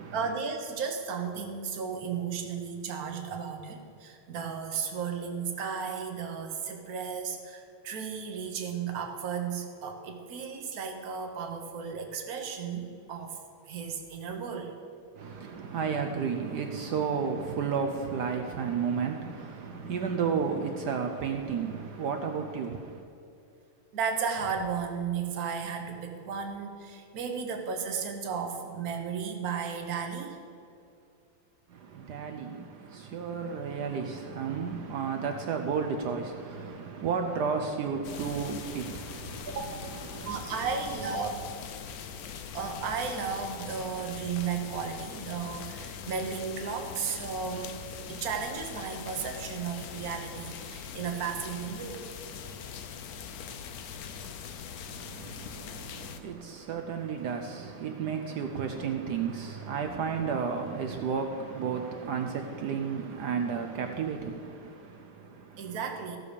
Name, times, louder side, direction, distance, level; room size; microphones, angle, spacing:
voice 1, 0.1-13.4 13.7-14.7 23.9-30.4 39.5-39.8 40.2-41.5 42.5-47.8 48.1-52.0 65.6-66.2, right 6 dB, 50° right, 1.4 m, -34 dB
voice 2, 15.1-23.0 31.7-40.5 54.8-65.8, right 6 dB, 70° right, 1.0 m, -33 dB
sound 1, 38.0-56.2, left 7 dB, 75° left, 0.8 m, -42 dB
15.5 x 6.8 x 5.1 m
omnidirectional pair, 2.4 m